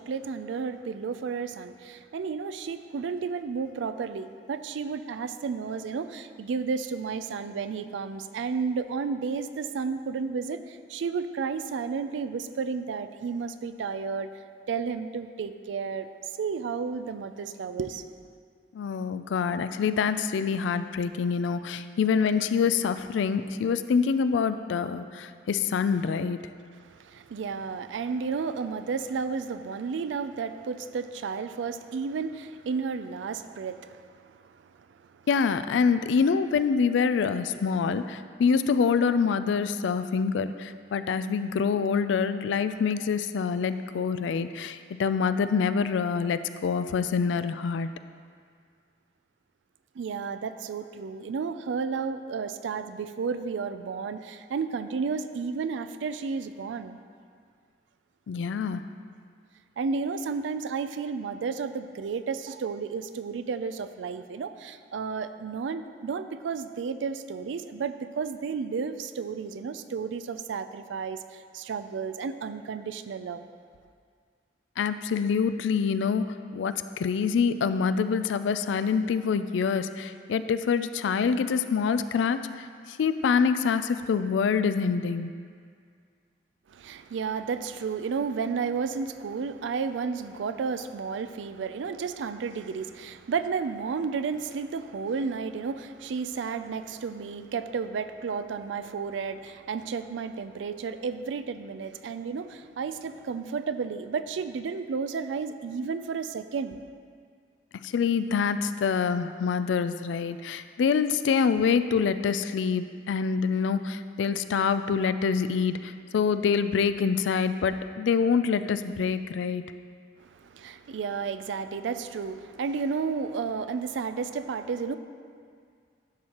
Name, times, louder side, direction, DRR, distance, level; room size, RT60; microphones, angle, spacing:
voice 1, 0.0-14.3 14.7-16.1 16.4-18.1 26.8-35.2 50.0-57.0 59.8-73.5 86.7-106.8 120.2-125.0, right 5 dB, 85° right, 11 dB, 0.4 m, -32 dB
voice 2, 18.7-26.4 35.3-47.9 58.3-58.8 74.8-76.2 76.5-85.3 107.8-119.6, left 6 dB, 85° left, 11 dB, 0.3 m, -26 dB
11.0 x 6.4 x 2.9 m, 2.1 s
head